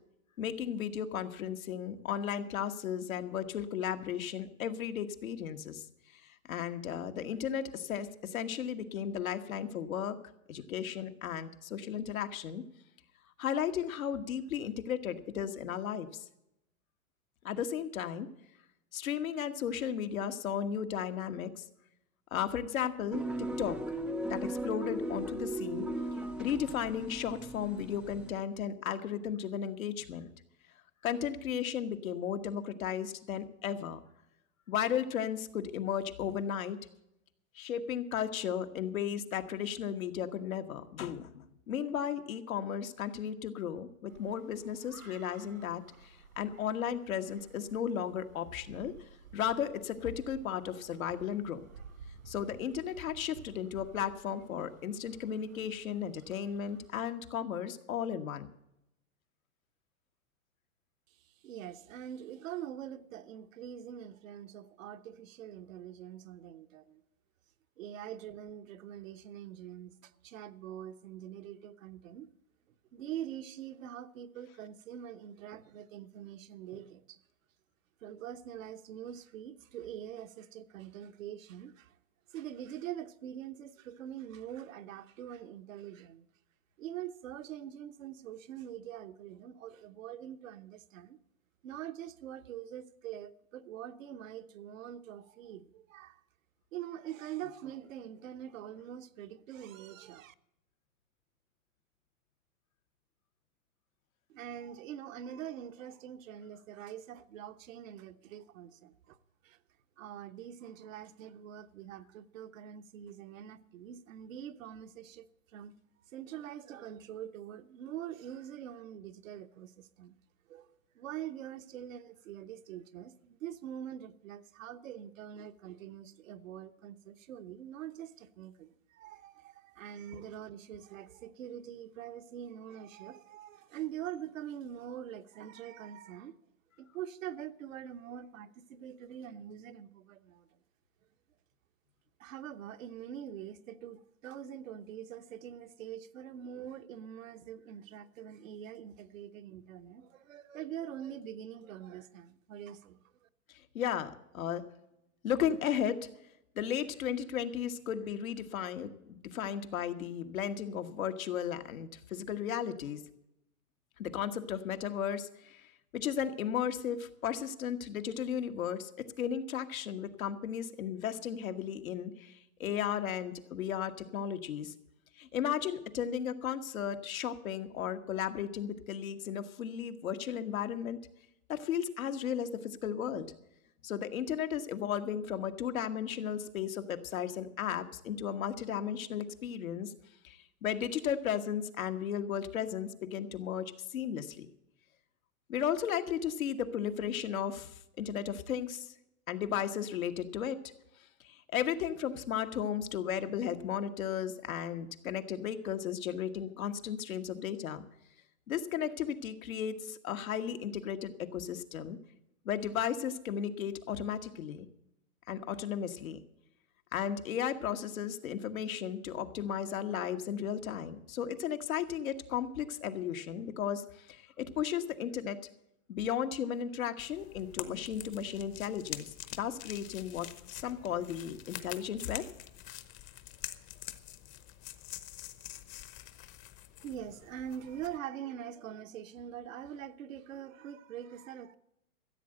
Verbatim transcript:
making video conferencing, online classes, and virtual collaboration everyday experiences. And uh, the internet es- essentially became the lifeline for work, education, and social interaction, highlighting how deeply integrated it is in our lives. At the same time, streaming and social media saw new dynamics. Uh, for example, TikTok, that exploded onto the scene, redefining short form video content and algorithm driven engagement. Content creation became more democratized than ever. Viral trends could emerge overnight, shaping culture in ways that traditional media could never do. Meanwhile, e commerce continued to grow, with more businesses realizing that an online presence is no longer optional, rather, it's a critical part of survival and growth. So, the internet had shifted into a platform for instant communication, entertainment, and commerce all in one. Yes, and we can't overlook the increasing influence of artificial intelligence on the internet. A I driven recommendation engines, chatbots, and generative content, they reshaped how people consume and interact with information they get. From personalized news feeds to A I assisted content creation, see the digital experience is becoming more adaptive and intelligent. Even search engines and social media algorithms are evolving to understand not just what users click but what they might want or feel. You know, it kind of make the internet almost predictive in nature. And you know, another interesting trend is the rise of blockchain and web three concept. Uh, decentralized network, we have cryptocurrencies and N F Ts, and they promise a shift from centralized control toward more user-owned digital ecosystem. While we are still in its early stages, this movement reflects how the internet continues to evolve conceptually, not just technically. And there are issues like security, privacy, and ownership, and they are becoming more like central concern. It pushed the web toward a more participatory and user-empowered model. However, in many ways, the twenty twenties are setting the stage for a more immersive, interactive, and A I integrated internet that we are only beginning to understand. What do you say? Yeah, uh, looking ahead, the late twenty twenties could be redefined defined by the blending of virtual and physical realities. The concept of metaverse, which is an immersive, persistent digital universe, it's gaining traction with companies investing heavily in A R and V R technologies. Imagine attending a concert, shopping, or collaborating with colleagues in a fully virtual environment that feels as real as the physical world. So, the internet is evolving from a two dimensional space of websites and apps into a multidimensional experience where digital presence and real world presence begin to merge seamlessly. We're also likely to see the proliferation of Internet of Things and devices related to it. Everything from smart homes to wearable health monitors and connected vehicles is generating constant streams of data. This connectivity creates a highly integrated ecosystem where devices communicate automatically and autonomously, and A I processes the information to optimize our lives in real time. So it's an exciting yet complex evolution because it pushes the internet beyond human interaction into machine to machine intelligence, thus creating what some call the intelligent web. Yes, and we are having a nice conversation, but I would like to take a quick break. Is that okay?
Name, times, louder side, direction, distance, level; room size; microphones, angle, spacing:
voice 1, 0.4-5.8 6.1-10.2 10.5-12.6 13.4-16.3 17.4-18.3 18.9-21.6 22.3-23.8 24.3-25.9 26.4-30.3 31.0-34.0 34.7-36.8 37.5-51.6 52.2-58.5 153.5-154.6 155.2-156.1 156.5-163.0 164.0-174.7 175.2-181.0 181.5-183.3 183.8-189.9 190.2-194.5 195.5-198.9 199.3-200.6 201.2-207.8 208.5-212.0 212.4-214.7 215.3-216.2 216.9-225.4 225.9-232.3, left 9 dB, 75° left, 1.4 m, -35 dB
sound 1, 23.1-28.3, right 1 dB, 5° right, 0.4 m, -37 dB
Cinque Terra Boys playing football, 44.1-56.9, right 5 dB, 90° right, 3.6 m, -55 dB
voice 2, 61.1-67.0 67.8-72.3 72.9-77.2 78.0-82.0 82.3-86.3 86.8-91.2 91.6-96.2 96.7-100.3 104.3-109.2 109.4-109.6 110.0-115.7 116.0-120.1 120.5-120.7 120.9-136.4 136.8-140.6 142.2-153.3 236.8-241.6, right 10 dB, 65° right, 1.0 m, -44 dB
sound 2, 227.0-238.0, left 14 dB, 35° left, 1.0 m, -46 dB
15.0 x 7.8 x 7.7 m
hypercardioid pair, 120°, 42 cm